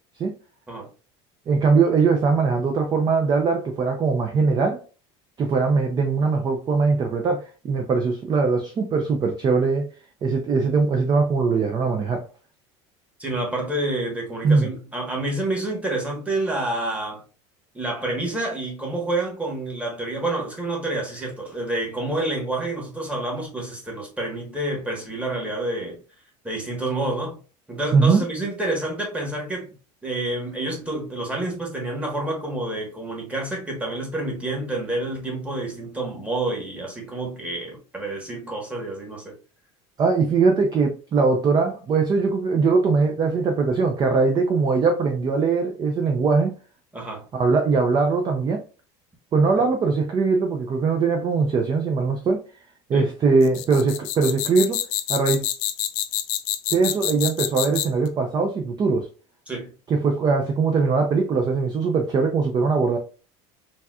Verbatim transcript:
¿sí? Ajá. En cambio, ellos estaban manejando otra forma de hablar que fuera como más general, que fuera me- de una mejor forma de interpretar. Y me pareció, su- la verdad, súper, súper chévere ese, ese, tem- ese tema como lo llegaron a manejar. Sino la parte de, de comunicación. A, a mí se me hizo interesante la, la premisa y cómo juegan con la teoría. Bueno, es que no teoría, sí es cierto, de, de cómo el lenguaje que nosotros hablamos, pues este, nos permite percibir la realidad de, de distintos modos, ¿no? Entonces, no sé, se me Ujú. hizo interesante pensar que eh, ellos, tu- los aliens, pues tenían una forma como de comunicarse que también les permitía entender el tiempo de distinto modo y así como que predecir cosas y así, no sé. Ah, y fíjate que la autora, pues eso yo, creo que- yo lo tomé de esa interpretación, que a raíz de como ella aprendió a leer ese lenguaje Ajá. habla, y hablarlo también, pues no hablarlo, pero sí escribirlo, porque creo que no tenía pronunciación, si mal no estoy, Sí. este, pero sí, pero sí escribirlo, a raíz de eso ella empezó a ver escenarios pasados y futuros, Sí. que fue así como terminó la película, o sea, se me hizo súper chévere como supieron abordar.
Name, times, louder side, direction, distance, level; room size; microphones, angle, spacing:
voice 1, 1.5-4.8 5.4-9.9 10.2-12.3 14.4-14.7 27.9-28.2 40.0-46.5 47.3-48.6 49.3-52.4 52.9-54.8 55.1-55.4 56.7-59.1 59.9-63.0, right 4 dB, 30° right, 0.5 m, -21 dB
voice 2, 13.2-17.2 17.7-26.0 26.4-27.4 27.7-29.7 30.0-39.4 46.9-47.2 49.6-49.7 52.9-53.1 59.5-59.7, right 2 dB, 10° right, 1.2 m, -28 dB
sound 1, 53.4-58.1, left 13 dB, 65° left, 0.5 m, -27 dB
4.0 x 2.3 x 2.3 m
supercardioid pair, 120°, 15 cm